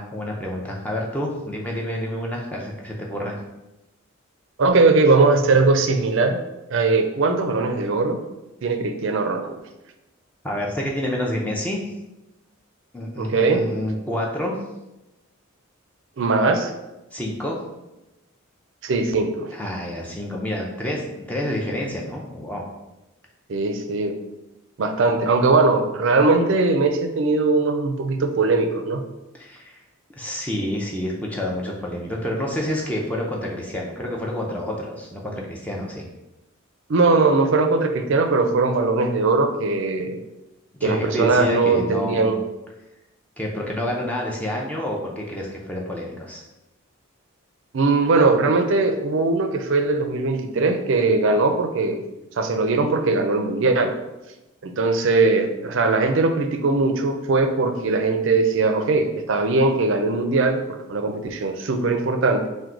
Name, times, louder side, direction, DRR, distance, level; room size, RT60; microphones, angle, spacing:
voice 1, 0.0-3.4 10.4-11.8 12.9-14.6 17.1-17.6 19.5-22.7 29.3-29.8 30.2-36.1 40.8-42.4 43.4-46.4, left 1 dB, 5° left, -2 dB, 0.5 m, -28 dB
voice 2, 4.6-6.4 6.7-8.2 8.6-9.6 13.2-13.6 16.2-16.7 18.8-19.5 23.5-24.2 24.8-29.1 36.9-40.2 40.8-42.4 47.7-52.0 52.4-53.9 54.6-62.5, right 3 dB, 60° right, 6 dB, 0.4 m, -20 dB
4.5 x 2.2 x 3.7 m, 0.97 s
head